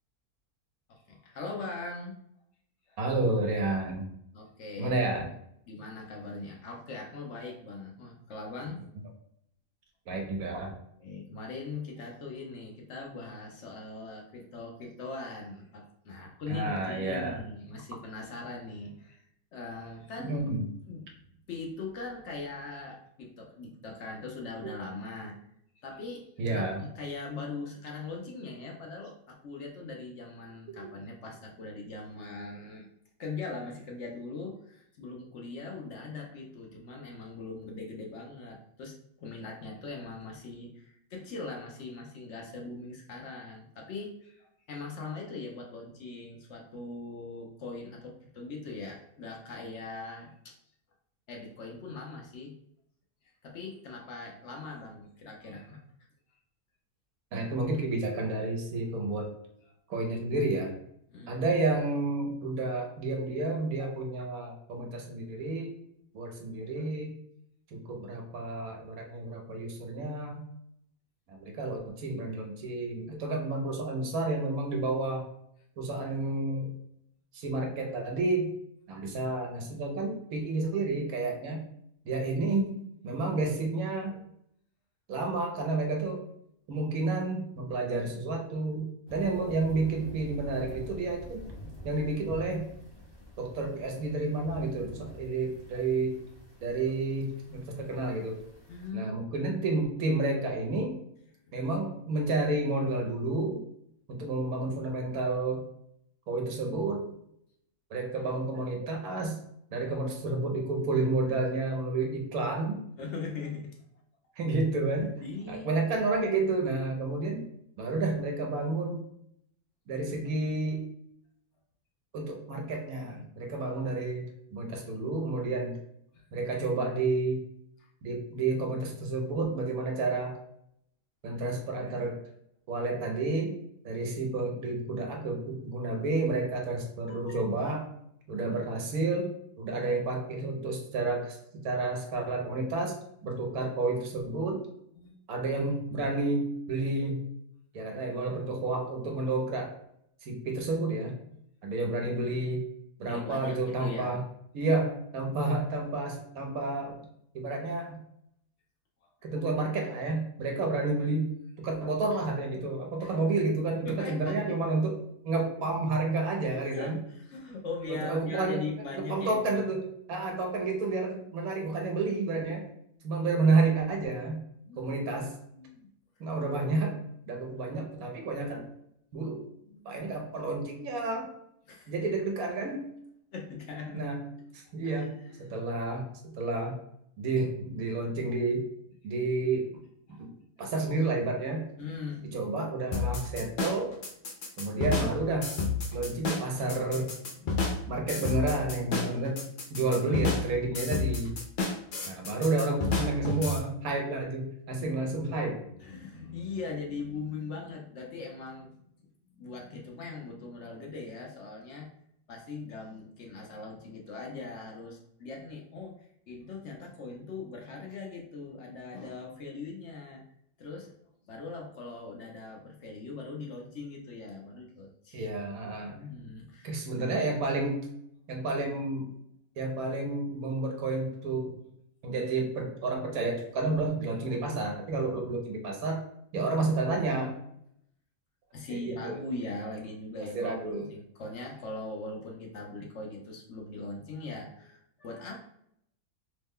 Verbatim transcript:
Oke. Halo Bang. Halo Rian, gimana Oke. ya? Gimana kabarnya? Oke, aku mah baik Bang. Aku mah. Kalau Bang? Baik juga. Oke, kemarin kita tuh ini, kita bahas soal kripto-kriptoan. Nah, aku nih Ah juga nih ya, masih penasaran nih. Eh, kan hmm, Pi itu kan kayak kripto gitu kan, terus sudah udah lama. Tapi kenapa ya, kayak baru sekarang launchingnya ya? Padahal aku lihat tuh dari zaman kapannya pas aku dari zaman kerja lah, masih kerja dulu sebelum kuliah udah ada Pi itu, cuman emang belum gede-gede banget. Terus peminatnya tuh emang masih kecil lah, masih masih nggak se-booming sekarang. Tapi emang selama itu ya buat launching suatu koin atau kripto gitu ya, nggak kayak eh Bitcoin pun lama sih. Tapi kenapa lama Bang? Kira-kira kenapa? nah itu mungkin kebijakan dari si pembuat koinnya sendiri ya. Hmm. Ada yang udah diam-diam dia punya komunitas sendiri, buat sendiri, cukup berapa ibaratnya berapa usernya. Nah, mereka launching, berani launching. Itu kan memang perusahaan besar yang memang di bawah perusahaan si market tadi. Nah, bisa. Nah, sedangkan P I ini sendiri kayaknya dia ini memang basicnya lama karena mereka tuh kemungkinan mempelajari sesuatu, dan yang yang bikin P I ini menarik itu dia itu yang dibikin oleh dokter P H D dari mana gitu, dari dari dari universitas terkenal gitu. Nah, Hmm. mungkin tim tim mereka ini memang mencari modal dulu untuk membangun fundamental koin tersebut. Mereka bangun komunitas, dari komunitas tersebut dikumpulin modalnya melalui iklan gitu kan. Nah, Iya. kebanyakan orang kayak gitu. Nah, kemudian baru dah mereka bangun dari segi untuk marketnya. Mereka bangun dari komunitas dulu, kemudian mereka coba di di, di komunitas tersebut bagaimana cara mentransfer antar wallet tadi, dari si pe- di pengguna A ke pengguna B. Mereka transfer dulu, coba udah berhasil, udah ada yang pakai untuk secara secara skala komunitas bertukar koin tersebut. Ada yang berani beli, ya katanya walaupun itu hoax untuk mendongkrak si P tersebut ya. Ada yang berani beli Beli berapa banyak gitu gitu ya. tanpa, iya, tanpa tanpa tanpa ibaratnya ketentuan market lah ya. Mereka berani beli tukar motor lah katanya gitu, apa tukar mobil gitu kan. Itu kan sebenarnya cuma untuk ngepam harga aja kan gitu kan. Oh, Untuk biar biar bukan jadi banyak ngepam ya. token itu. Ah, token gitu biar menarik, bukannya beli ibaratnya. Cuma biar menarik aja komunitas. Nggak udah banyak, udah cukup banyak, tapi kebanyakan dulu, Pak ini kapan launchingnya, jadi deg-degan kan. Kan. Nah, iya, setelah setelah di di launching di di pasar sendiri lah ibaratnya, Hmm. dicoba udah settle, kemudian baru udah launching ke pasar market beneran yang benar-benar jual beli ya, tradingnya tadi. Nah, baru udah orang seneng semua, hype lah itu, langsung langsung hype. Iya, jadi booming banget. Berarti emang buat gitu mah emang butuh modal gede ya. Soalnya pasti gak mungkin asal launching gitu aja. Harus lihat nih, oh ini tuh ternyata koin tuh berharga gitu. Ada ada value-nya. Terus barulah kalau udah ada bervalue baru di launching gitu ya. Baru di launching. Ya, Hmm. sebenarnya yang paling yang paling yang paling membuat koin itu menjadi per- orang percaya itu karena udah di launching di pasar. Tapi kalau belum launching di pasar, ya orang masih tanya, Masih kayak gitu, ragu ya lagi juga ya masih kalau ragu. launching. Pokoknya kalau walaupun kita beli koin itu sebelum di launching ya buat apa?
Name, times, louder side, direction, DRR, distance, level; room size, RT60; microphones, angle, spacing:
voice 1, 0.9-2.1 2.9-3.0 4.3-5.0 5.7-8.8 11.0-20.4 20.9-21.1 21.5-25.4 25.8-32.9 33.2-50.6 51.3-52.5 53.4-55.8 59.7-59.8 61.1-61.4 98.7-99.3 113.0-113.7 115.0-115.8 126.1-126.2 127.8-127.9 137.1-137.7 145.0-145.2 153.1-154.2 159.2-159.3 160.5-160.8 163.0-163.2 163.8-164.4 166.4-169.7 174.6-174.9 175.5-175.9 177.5-177.7 179.5-179.8 181.7-181.9 183.3-184.0 184.8-185.5 190.1-190.2 191.8-192.4 197.3-197.5 204.8-204.9 205.7-211.9 212.3-215.9 216.3-220.2 220.6-220.9 221.2-225.3 225.9-226.8 238.5-245.3, left 3 dB, 65° left, 0 dB, 0.8 m, -41 dB
voice 2, 3.0-4.1 4.8-5.3 10.1-10.7 16.5-17.4 20.2-20.6 26.4-26.8 57.3-59.3 59.9-60.7 61.3-65.7 66.1-67.1 67.7-70.4 71.3-75.2 75.8-76.7 77.3-78.5 78.9-81.6 82.1-84.2 85.1-86.2 86.7-91.4 91.8-92.6 93.4-96.2 96.6-98.4 98.9-101.0 101.5-103.6 104.1-105.6 106.3-107.0 107.9-109.4 109.7-112.8 114.4-115.1 115.5-117.5 117.8-119.0 119.9-120.8 122.1-125.8 126.3-127.5 128.0-130.4 131.2-132.2 132.7-133.6 133.8-137.9 138.3-144.6 145.3-147.3 147.7-149.7 150.2-151.2 151.6-152.6 153.0-154.2 154.5-157.0 157.3-158.0 159.2-161.3 161.6-165.0 165.2-167.0 167.9-168.6 169.1-172.7 173.0-174.4 174.8-175.4 176.2-177.0 177.3-178.7 179.1-179.4 179.8-181.3 181.9-182.9 183.9-184.3 184.5-186.0 186.4-186.8 187.2-188.7 189.0-189.7 190.2-190.3 190.6-191.6 192.2-193.9 194.6-195.5 195.9-197.1 197.9-199.4 199.7-201.4 202.0-205.6 225.1-226.0 226.6-227.9 228.3-229.1 229.6-231.6 232.0-236.0 236.3-237.4 238.7-239.2 240.3-240.9, right 3 dB, 90° right, 2 dB, 1.2 m, -30 dB
sound 1, 89.1-98.9, left 1 dB, 25° left, 0.6 m, -47 dB
sound 2, 192.9-203.6, left 4 dB, 85° left, 0.4 m, -31 dB
3.1 x 2.1 x 3.5 m, 0.72 s
omnidirectional pair, 1.5 m